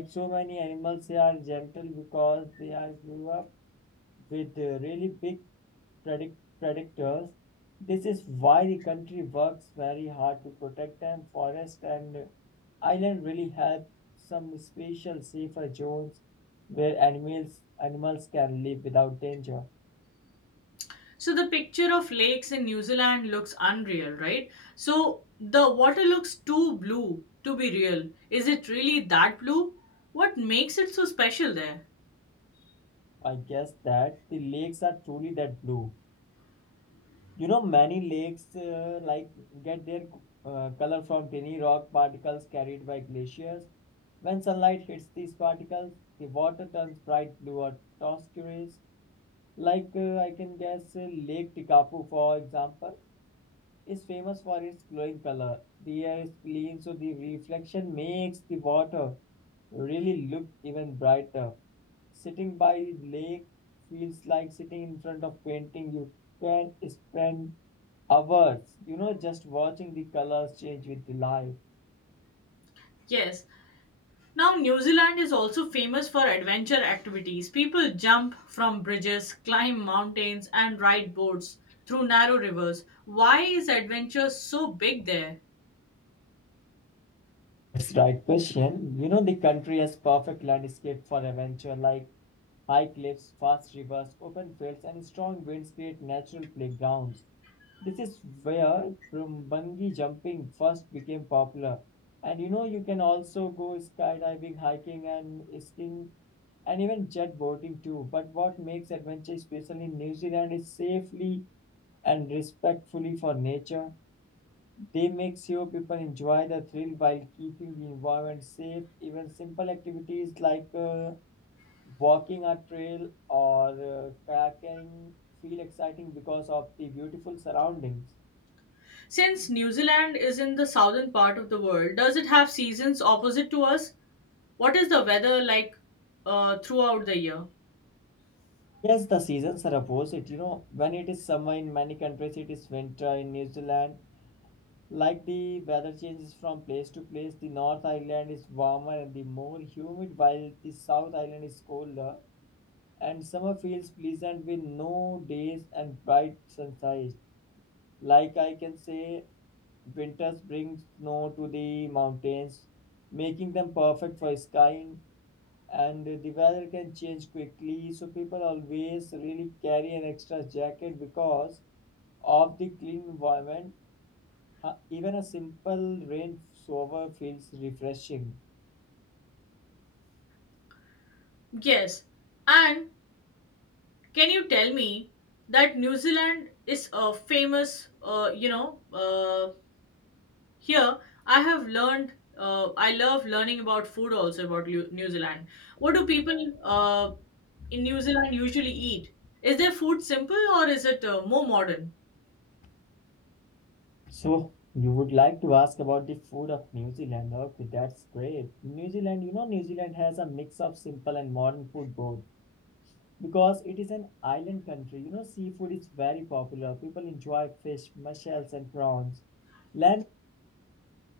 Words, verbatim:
So many animals they are gentle because they are grew up with uh, really big predict- predators. This is why the country works very hard to protect them. Forest and island really help some special safer zones where animals animals can live without danger. So the picture of lakes in New Zealand looks unreal, right? So the water looks too blue to be real. Is it really that blue? What makes it so special there? I guess that the lakes are truly that blue. You know, many lakes uh, like get their uh, color from tiny rock particles carried by glaciers. When sunlight hits these particles, the water turns bright blue or turquoise. Like uh, I can guess, uh, Lake Tikapu, for example, is famous for its glowing color. The air is clean, so the reflection makes the water really look even brighter. Sitting by the lake feels like sitting in front of painting. You can spend hours, you know, just watching the colors change with the light. Yes. Now, New Zealand is also famous for adventure activities. People jump from bridges, climb mountains, and ride boats through narrow rivers. Why is adventure so big there? That's right question. You know, the country has perfect landscape for adventure, like high cliffs, fast rivers, open fields, and strong winds create natural playgrounds. This is where from bungee jumping first became popular. And you know, you can also go skydiving, hiking, and skiing, and even jet boating too. But what makes adventure special in New Zealand is safely and respectfully for nature. They make sure people enjoy the thrill while keeping the environment safe. Even simple activities like uh, walking a trail or uh, kayaking feel exciting because of the beautiful surroundings. Since New Zealand is in the southern part of the world, does it have seasons opposite to us? What is the weather like uh, throughout the year? Yes, the seasons are opposite. You know, when it is summer in many countries, it is winter in New Zealand. Like the weather changes from place to place, the North Island is warmer and the more humid, while the South Island is colder. And summer feels pleasant with no days and bright sunshine. Like I can say, winters bring snow to the mountains, making them perfect for skiing. And the weather can change quickly, so people always really carry an extra jacket because of the clean environment. Uh, even a simple rain shower feels refreshing. Yes. And can you tell me that New Zealand is uh, famous, uh, you know, uh, here I have learned, uh, I love learning about food also about Lu- New Zealand. What do people uh, in New Zealand usually eat? Is their food simple or is it uh, more modern? So you would like to ask about the food of New Zealand? Okay, that's great. New Zealand, you know, New Zealand has a mix of simple and modern food both because it is an island country. You know, seafood is very popular. People enjoy fish, mussels, and prawns. Land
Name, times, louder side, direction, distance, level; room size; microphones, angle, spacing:
voice 1, 0.0-3.5 4.3-5.4 6.1-6.3 6.6-7.3 7.9-12.3 12.8-13.8 14.3-16.1 16.7-17.5 17.8-19.6 33.2-35.9 37.4-43.7 44.2-48.7 49.6-53.0 53.9-59.1 59.7-61.5 62.2-63.4 63.9-66.1 66.4-67.5 68.1-71.6 87.7-92.1 92.7-97.2 97.8-101.8 102.2-106.1 106.7-111.5 112.0-113.9 114.8-121.2 121.9-125.1 125.4-128.0 138.8-144.0 144.9-152.2 153.0-157.1 158.0-159.2 159.9-162.6 163.1-165.0 165.7-171.6 172.2-173.7 174.6-176.4 176.7-178.3 204.1-204.5 204.7-212.2 213.2-219.1 219.7-220.0, left 4 dB, 35° left, 0.3 m, -30 dB
voice 2, 21.2-27.2 27.4-29.7 30.1-31.8 73.1-73.4 74.4-81.5 81.9-82.8 83.1-85.3 128.9-133.9 134.6-135.7 136.3-137.4 181.5-182.0 182.5-182.9 184.1-185.0 185.5-189.5 190.6-191.0 191.3-192.1 192.4-197.1 197.7-199.0 199.4-201.9, left 3 dB, 85° left, 0.7 m, -25 dB
2.3 x 2.2 x 2.5 m
head